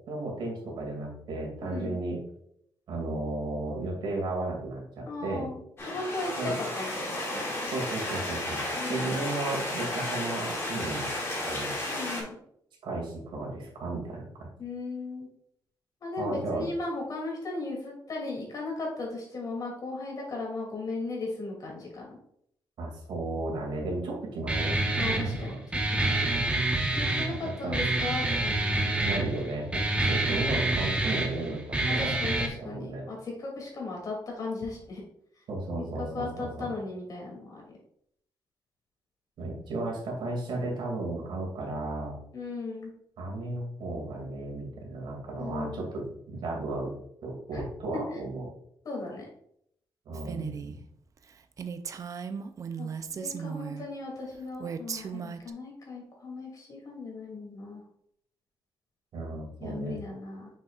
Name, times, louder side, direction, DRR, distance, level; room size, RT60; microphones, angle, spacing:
voice 1, 0.1-2.2 2.9-5.5 6.4-6.6 7.7-8.6 8.9-11.8 12.8-14.5 16.2-16.7 22.8-25.6 26.2-26.5 27.3-27.8 29.0-31.6 31.9-33.1 35.5-36.5 39.4-42.2 43.2-46.9 47.2-48.5 50.1-50.8 59.1-60.0, right 2 dB, 80° right, -1 dB, 2.3 m, -34 dB
voice 2, 1.6-2.0 5.0-5.6 5.8-7.7 8.7-9.2 11.9-12.4 14.6-15.3 16.0-22.2 25.0-26.4 26.9-29.1 31.8-35.0 35.8-37.6 42.3-42.9 45.4-45.8 47.5-47.6 48.1-48.3 48.8-49.2 52.8-57.8 59.6-60.5, left 3 dB, 50° left, -1 dB, 2.6 m, -37 dB
sound 1, 5.8-12.2, left 1 dB, 30° left, 2.2 m, -33 dB
Guitar, 24.5-32.5, right 2 dB, 15° right, 0.9 m, -27 dB
Female speech woman speaking, 50.1-50.8 51.2-51.3 51.6-53.9 54.6-55.5, right 6 dB, 45° right, 0.4 m, -36 dB
6.5 x 6.2 x 2.4 m, 0.71 s
wide cardioid pair, 135°, 8 cm